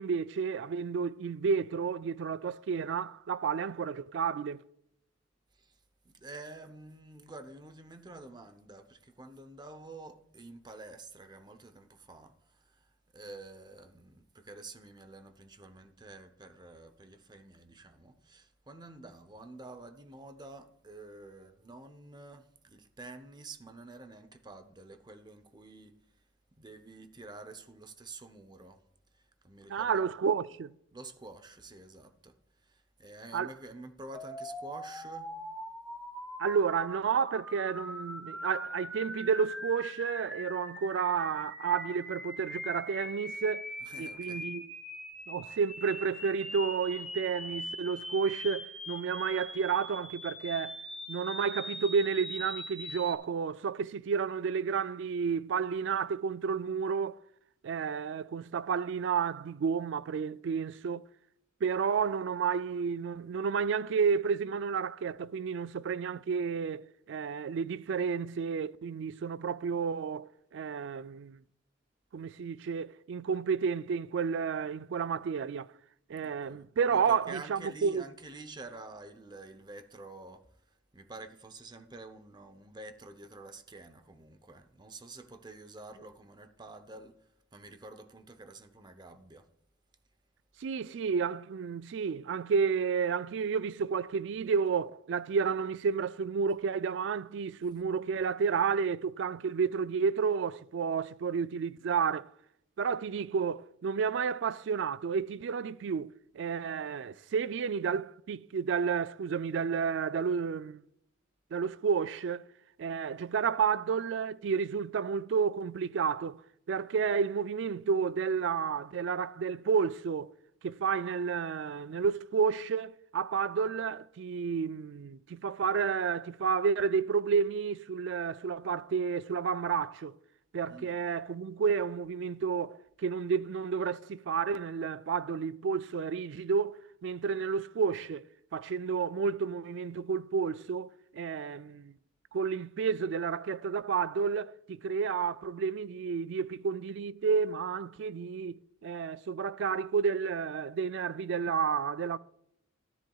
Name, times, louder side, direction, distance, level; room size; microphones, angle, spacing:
voice 1, 0.0-4.6 29.7-30.7 33.3-33.5 36.4-43.7 44.0-44.6 45.3-50.8 51.1-57.2 57.6-61.1 61.6-71.4 72.1-75.7 76.1-78.0 90.6-102.3 102.8-110.8 111.5-112.4 112.8-116.4 116.7-120.3 120.6-130.2 130.5-138.3 138.5-141.9 142.3-152.2, right 6 dB, 70° right, 0.3 m, -31 dB
voice 2, 6.0-26.0 26.5-28.8 29.1-30.1 30.9-32.4 32.6-35.3 43.8-44.5 76.1-80.5 80.9-89.5 130.7-131.0, right 2 dB, 25° right, 0.7 m, -49 dB
sound 1, 34.1-53.2, equal, ahead, 1.3 m, -42 dB
13.5 x 10.0 x 2.3 m
head